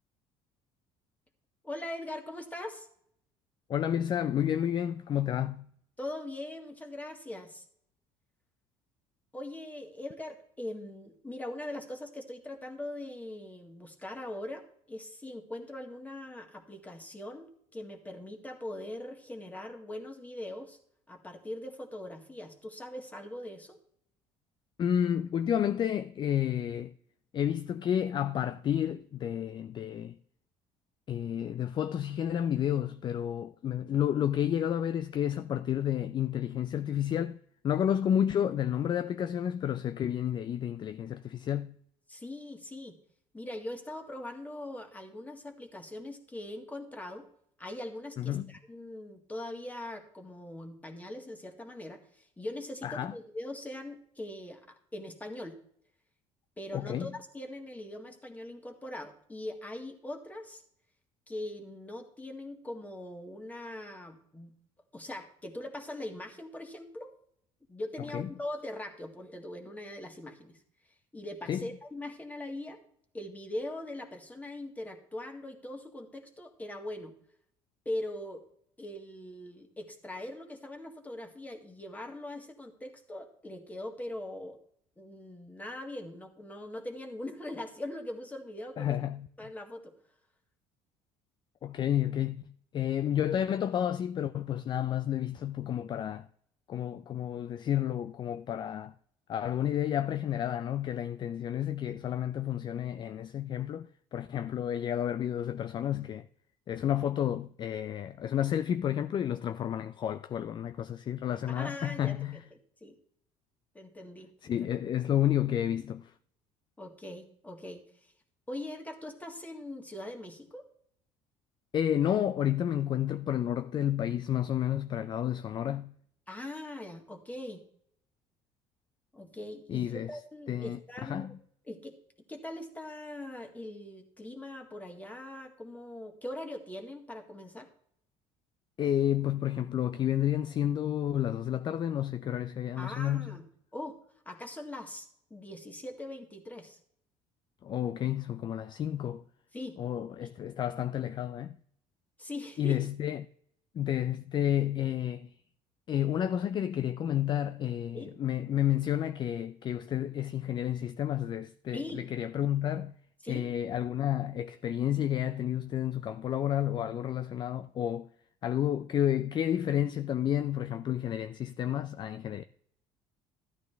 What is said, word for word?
Hola Edgar, ¿cómo estás? Hola Mirza, muy bien, muy bien, ¿cómo te va? Todo bien, muchas gracias. Oye, Edgar, em, mira, una de las cosas que estoy tratando de buscar ahora es si encuentro alguna aplicación que me permita poder generar buenos videos a partir de fotografías. ¿Tú sabes algo de eso? Mm, últimamente eh, he visto que a partir de, de, eh, de fotos sí generan videos, pero me- lo, lo que he llegado a ver es que es a partir de inteligencia artificial. No conozco mucho del nombre de aplicaciones, pero sé que viene de ahí, de inteligencia artificial. Sí, sí. Mira, yo he estado probando algunas aplicaciones que he encontrado. Hay algunas que Ujú. están todavía como en pañales en cierta manera. Y yo necesito que los Ajá, videos sean eh, en español, pero ok. no todas tienen el idioma español incorporado. Y hay otras que no tienen como una, o sea, que tú le pasas la imagen, por ejemplo. Yo Ok, tenía un globo terráqueo, ponte tú, en una de las imágenes, y le pasé sí, la imagen a la I A, el video de la persona interactuando y todo su contexto era bueno, pero el extraer lo que estaba en la fotografía y llevarlo a ese contexto le quedó, pero mm, nada bien, no, no, no tenía ninguna relación lo que puso el video con lo que estaba en la foto. ok, ok. Eh, yo también me he topado así, pero pues nada más lo he visto pu- como para, como, como decirlo, como para alguna idea ya pregenerada, ¿no? Que la intención es de que solamente funcione en ese ejemplo. Por ejemplo, he llegado a ver videos de personas que es una foto, eh, es una selfie, por ejemplo, y los transforman en Hulk o alguna cosa así relacionada. Ah, ya te caché, sí, te entendí, Sí, te e- es lo único que he visto. Ok, ok. Oye, Edgar, ¿tú estás en Ciudad de México? Eh, no, ahorita me encuentro por el norte del país, más o menos para el lado de Sonora. Ah, ya, ok, ok. ¿Y Y qué de tal este, están, ajá. eh, qué, qué tal está el clima por allá? ¿Cómo, qué horario tienen para comenzar? Eh, pues por ejemplo, aquí vendrían siendo las dos de la tarde, no sé qué horario sea ya más o menos. Ah, oh, acá son las diecisiete veintitrés. Oh, ok, son como las cinco. Sí, Oh, este, está bastante alejado, ¿eh? Y de sí, este, de este, eh, eh, una cosa que le quería comentar, eh, sí, me, me menciona que, que usted es ingeniero en sistemas. De este, le sí, quería preguntar sí. eh, alguna experiencia que haya tenido usted en su campo laboral o algo relacionado, o algo que, qué diferencia también, por ejemplo, ingeniería en sistemas a ingeniería.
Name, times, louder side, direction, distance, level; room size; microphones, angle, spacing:
voice 1, 1.6-2.9 6.0-7.7 9.3-20.8 21.1-23.8 42.1-43.0 43.3-47.3 47.6-55.6 56.6-60.6 61.3-64.5 64.9-67.1 67.7-70.6 71.1-72.8 73.1-77.1 77.9-78.4 78.8-84.6 85.0-89.0 89.4-89.9 111.5-112.2 112.5-113.0 113.7-114.7 116.8-118.1 118.5-120.7 126.3-127.6 129.1-131.3 131.7-132.0 132.3-137.7 142.8-143.5 143.7-144.0 144.3-146.8 149.5-149.8 150.2-150.3 152.2-152.8 157.9-158.1 161.7-162.0 163.2-163.5, left 1 dB, 10° left, 1.8 m, -41 dB
voice 2, 3.7-5.7 24.8-26.9 27.3-30.2 31.1-41.8 48.2-48.5 52.8-53.1 56.7-57.1 68.1-68.3 71.5-71.7 88.8-89.3 91.6-96.3 96.7-98.9 99.3-106.3 106.7-112.4 114.4-116.1 121.7-125.9 129.7-130.1 130.5-131.4 138.8-143.4 147.6-149.2 149.8-151.6 152.6-153.3 153.7-155.3 155.9-163.0 163.3-168.1 168.4-172.4, left 10 dB, 40° left, 0.4 m, -31 dB
13.5 x 9.2 x 3.4 m
supercardioid pair, 90°, 12 cm